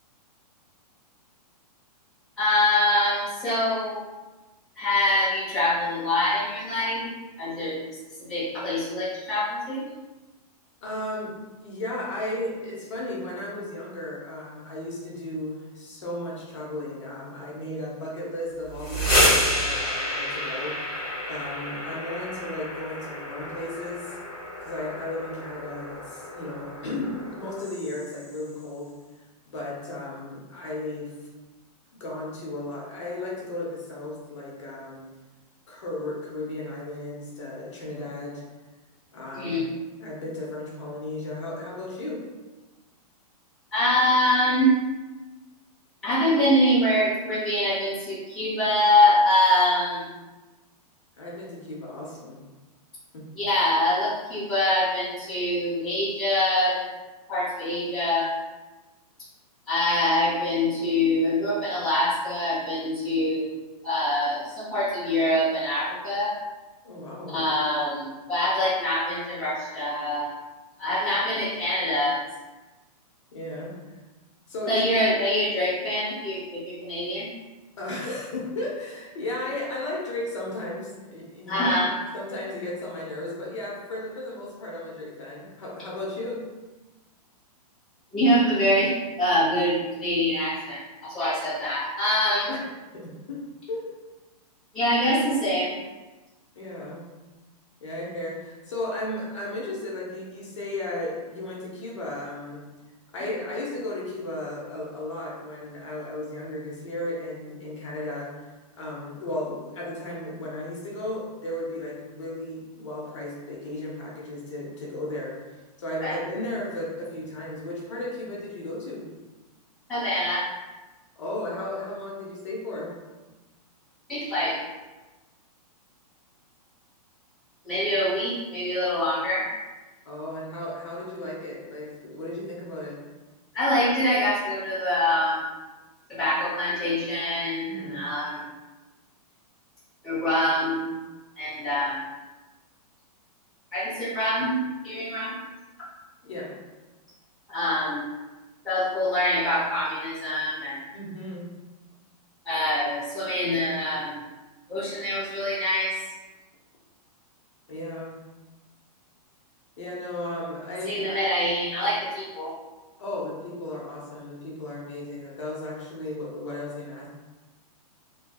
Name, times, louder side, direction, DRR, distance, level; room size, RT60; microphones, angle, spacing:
voice 1, 2.4-4.0 4.7-7.0 7.4-7.8 8.3-9.8 39.3-39.6 43.7-44.7 46.0-50.1 53.3-56.8 57.3-58.3 59.7-66.3 67.3-70.3 70.8-72.2 74.7-77.3 81.5-81.9 88.1-92.5 94.7-95.7 116.0-116.1 119.9-120.4 124.1-124.6 127.6-129.5 133.5-135.4 136.1-138.5 140.0-140.9 141.4-142.1 143.7-144.6 144.8-145.4 147.5-148.0 148.6-150.8 152.4-154.2 154.7-156.0 160.8-162.5, left 1 dB, ahead, -15 dB, 0.6 m, -24 dB
voice 2, 10.8-11.3 11.6-20.8 21.3-24.2 24.6-28.9 29.5-31.1 31.9-35.1 35.7-38.4 39.1-39.6 40.0-42.2 51.2-52.4 53.1-53.3 66.8-67.4 73.3-73.7 74.5-74.8 77.8-81.8 82.1-86.4 92.4-92.6 92.9-93.4 93.7-93.9 96.5-97.0 97.8-102.6 103.1-108.3 108.8-115.3 115.8-119.1 121.2-122.9 130.1-133.0 137.6-138.0 146.2-146.6 150.9-151.5 157.7-158.2 159.8-161.2 163.0-167.1, left 1 dB, 50° left, -4 dB, 0.7 m, -34 dB
sound 1, 18.6-28.4, equal, 20° left, 1.1 m, -29 dB
2.7 x 2.6 x 2.3 m, 1.2 s
hypercardioid pair, 180°, 21 cm